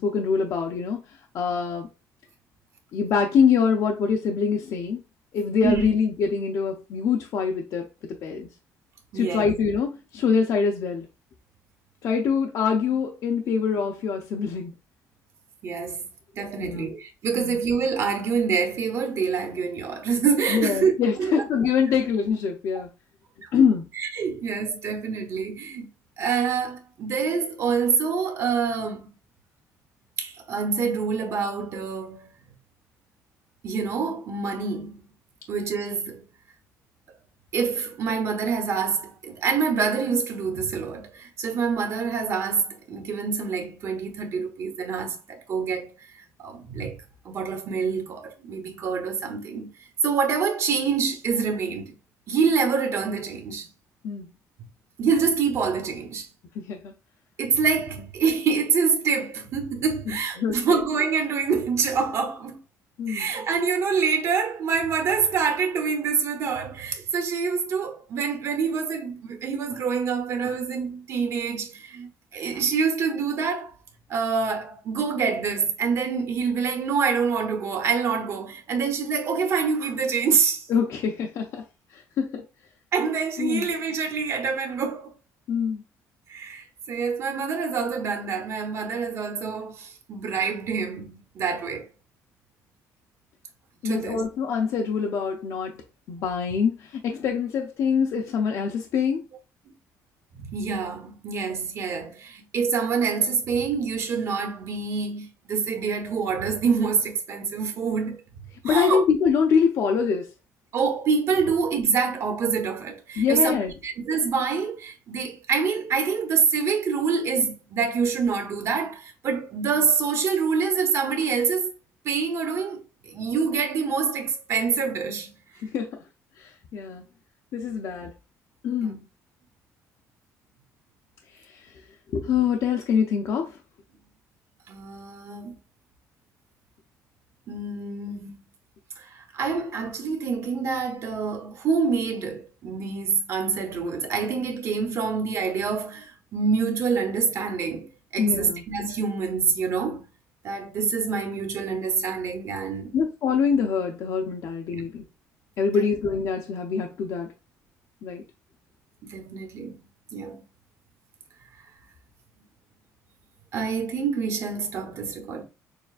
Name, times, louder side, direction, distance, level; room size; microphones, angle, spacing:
voice 1, 0.0-1.9 2.9-5.0 5.3-8.5 9.1-11.1 12.0-14.7 16.6-16.9 17.4-17.6 20.5-22.9 23.5-23.9 54.0-54.3 56.5-56.9 60.1-60.8 63.0-63.3 80.7-81.6 81.9-82.4 83.4-83.7 85.5-85.8 93.8-95.8 96.1-99.2 108.6-110.3 113.2-113.7 125.6-125.9 126.4-127.1 127.5-128.1 128.6-129.0 131.3-131.8 132.1-133.6 148.2-148.6 152.9-155.0 155.6-157.3 158.0-158.2, left 6 dB, 60° left, 0.6 m, -24 dB
voice 2, 9.1-9.5 15.6-16.1 16.3-20.9 21.2-21.3 23.4-23.5 24.0-25.9 26.2-29.1 30.2-32.3 33.6-35.0 35.5-36.2 37.5-47.0 47.2-49.7 50.0-51.9 52.3-53.7 55.0-56.3 57.4-62.6 63.1-73.7 74.1-80.7 82.9-85.1 86.3-91.9 93.8-94.2 99.7-99.8 100.4-108.2 108.6-109.0 110.7-113.6 113.8-121.7 122.0-125.3 128.8-129.0 134.7-135.5 137.5-138.3 139.0-147.9 148.1-150.0 150.4-152.9 154.7-154.8 155.8-155.9 159.0-159.8 160.1-160.4 163.5-165.4, right 5 dB, 50° right, 1.1 m, -26 dB
6.7 x 2.4 x 2.4 m
cardioid pair, 140°, 6 cm